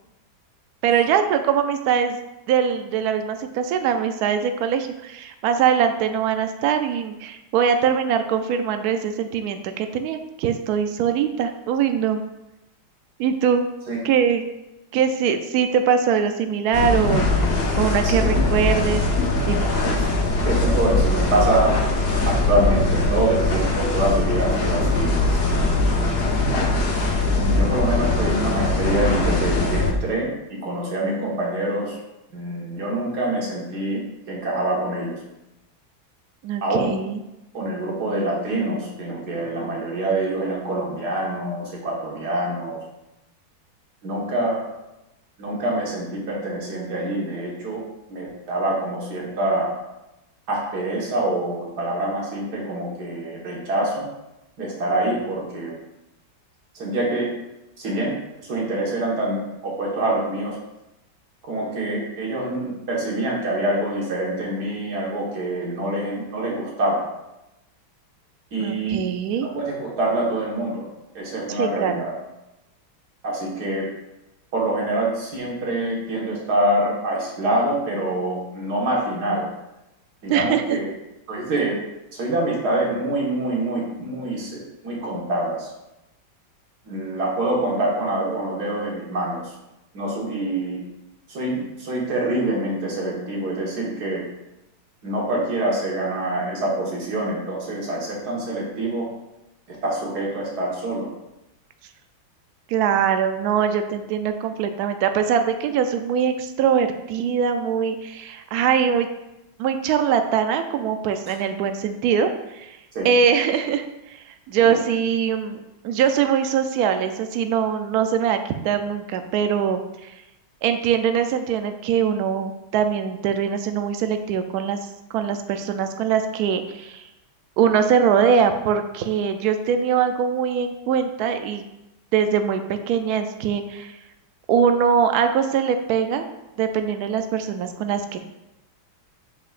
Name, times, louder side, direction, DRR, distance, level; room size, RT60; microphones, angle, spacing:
voice 1, 0.8-2.2 2.5-12.2 13.2-13.7 14.0-14.5 14.9-17.5 17.8-19.0 19.5-19.7 36.4-37.2 68.6-69.5 71.5-72.0 80.3-80.8 102.7-109.1 109.6-112.8 113.0-120.1 120.6-124.8 125.1-127.0 127.6-131.6 132.1-134.0 134.5-136.3 136.6-138.2, right 7 dB, 85° right, 7 dB, 0.8 m, -22 dB
sound 1, 16.7-29.9, left 2 dB, 55° left, 0.6 m, -21 dB
voice 2, 20.4-21.8 22.3-25.8 27.4-32.0 32.3-35.2 36.6-36.9 37.5-42.8 44.0-44.6 45.4-47.8 48.1-49.8 50.5-54.1 54.6-55.7 56.7-57.3 57.8-58.2 58.5-60.6 61.5-67.1 68.5-69.0 69.4-70.9 71.2-72.1 73.2-73.9 74.5-79.5 80.2-80.9 81.3-81.9 82.1-85.7 86.9-89.5 89.9-90.8 91.3-94.3 95.0-99.1 99.7-101.1 112.9-113.1 114.6-114.8, right 1 dB, 55° right, -3 dB, 1.9 m, -25 dB
6.9 x 6.0 x 2.5 m, 0.92 s
omnidirectional pair, 2.2 m